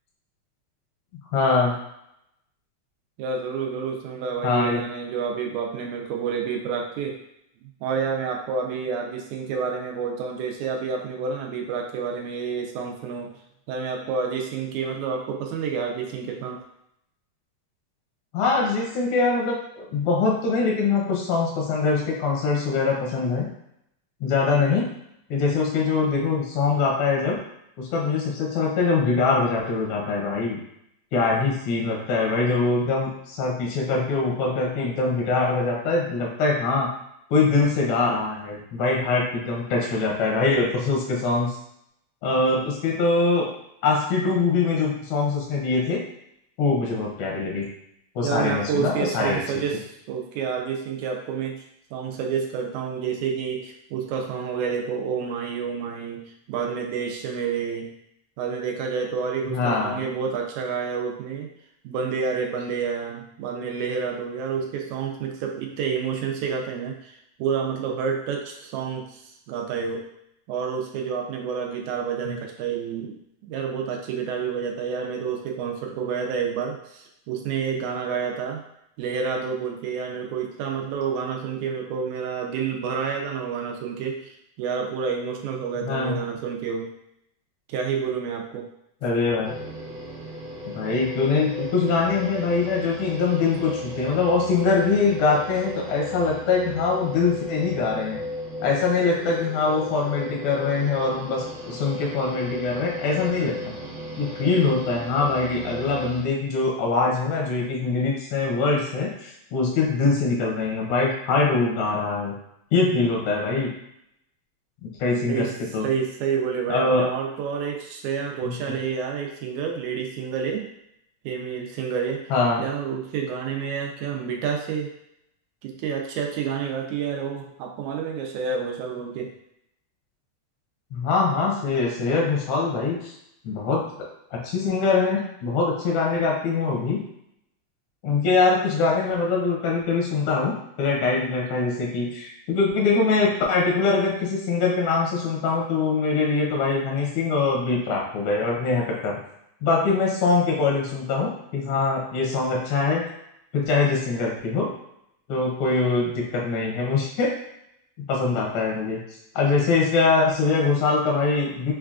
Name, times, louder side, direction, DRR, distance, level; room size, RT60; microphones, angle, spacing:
voice 1, 1.3-1.7 4.4-4.8 18.3-23.5 24.2-24.9 25.3-27.4 27.8-30.6 31.1-36.9 37.3-41.5 42.2-43.5 43.8-46.0 46.6-47.7 48.1-49.4 59.5-60.0 72.2-72.3 85.8-86.2 89.0-89.6 90.6-98.2 98.6-103.6 104.2-112.3 112.7-113.7 114.8-115.9 116.7-117.1 118.4-118.7 122.3-122.7 130.9-133.1 133.4-133.8 134.3-137.0 138.0-149.2 149.6-153.1 153.5-154.7 155.3-157.3 158.1-159.0 159.3-161.7, left 4 dB, 75° left, -1 dB, 1.2 m, -23 dB
voice 2, 3.2-7.2 7.8-13.3 13.7-16.6 48.2-51.6 51.9-56.2 56.5-57.9 58.4-61.5 61.8-70.0 70.5-78.6 79.0-86.9 87.7-88.7 115.3-115.5 115.8-120.7 121.2-122.3 122.6-124.9 125.6-129.3, right 6 dB, 85° right, 1 dB, 2.0 m, -29 dB
sound 1, 89.4-106.2, left 1 dB, 65° right, 0.9 m, -35 dB
5.3 x 2.3 x 2.4 m, 0.76 s
omnidirectional pair, 3.3 m